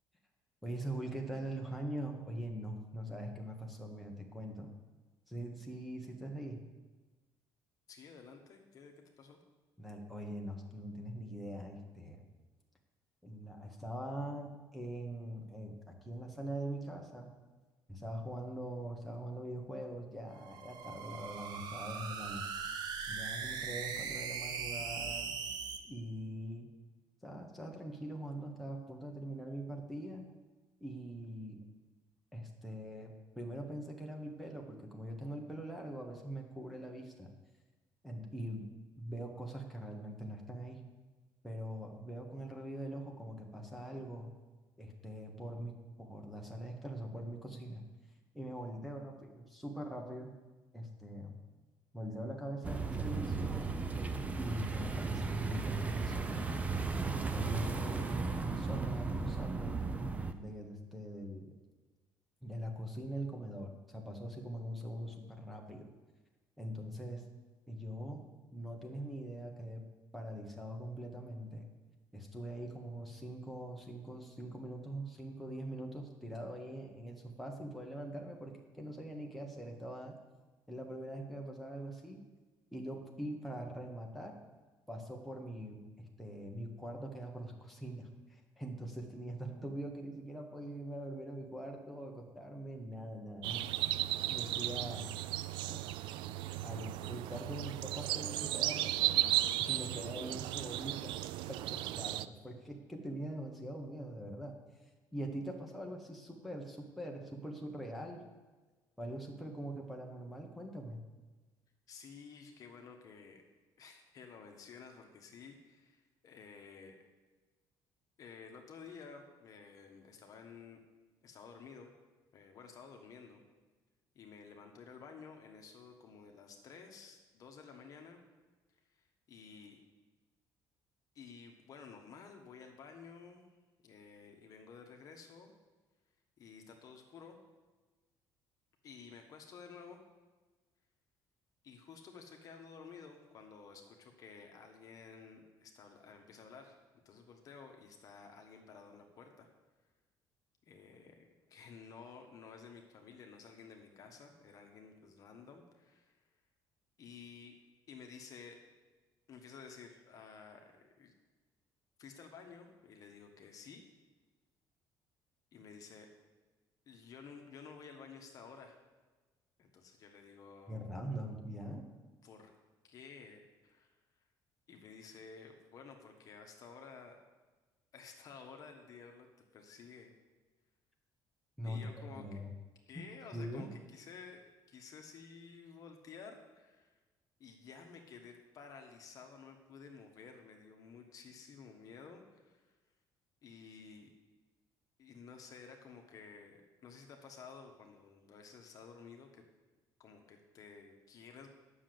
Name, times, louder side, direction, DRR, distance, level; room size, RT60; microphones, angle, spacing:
voice 1, 0.6-4.7 5.3-6.6 9.8-12.2 13.2-17.3 17.9-22.5 23.1-25.3 25.9-26.7 27.2-30.2 30.8-31.6 32.3-37.3 38.0-38.6 39.0-40.8 41.4-44.3 44.8-47.8 48.3-50.3 50.7-51.4 51.9-53.6 54.4-56.5 57.3-59.8 60.3-61.6 62.4-65.9 66.6-67.3 67.7-68.2 68.5-69.8 70.1-71.7 72.1-80.2 80.7-82.2 82.7-84.3 84.9-93.6 94.3-95.1 95.7-95.8 96.6-104.6 105.1-108.2 109.0-111.0 170.7-171.8 181.6-182.5 182.9-183.1 183.3-183.7, right 1 dB, ahead, -1 dB, 1.3 m, -43 dB
voice 2, 7.9-9.4 111.9-113.4 113.8-117.0 118.2-120.8 121.2-121.9 122.3-123.4 124.1-128.2 128.7-129.8 131.1-133.5 133.8-135.5 136.4-137.4 138.8-140.0 141.6-146.8 147.0-149.5 150.6-156.2 157.0-157.6 157.9-158.6 159.3-161.1 162.0-163.8 165.5-166.1 166.9-168.8 169.6-170.8 172.2-172.5 172.8-173.9 174.7-177.2 177.9-180.1 181.6-182.4 182.8-186.9 187.4-192.7 193.4-194.1 195.0-199.4 200.0-201.5, left 5 dB, 45° left, 3 dB, 1.3 m, -53 dB
sound 1, 20.4-25.8, right 6 dB, 60° right, 1.0 m, -40 dB
sound 2, 52.6-60.3, right 4 dB, 15° right, 0.6 m, -35 dB
sound 3, 93.4-102.3, right 15 dB, 85° right, 0.4 m, -35 dB
9.8 x 6.5 x 7.7 m, 1.2 s
cardioid pair, 155°, 8 cm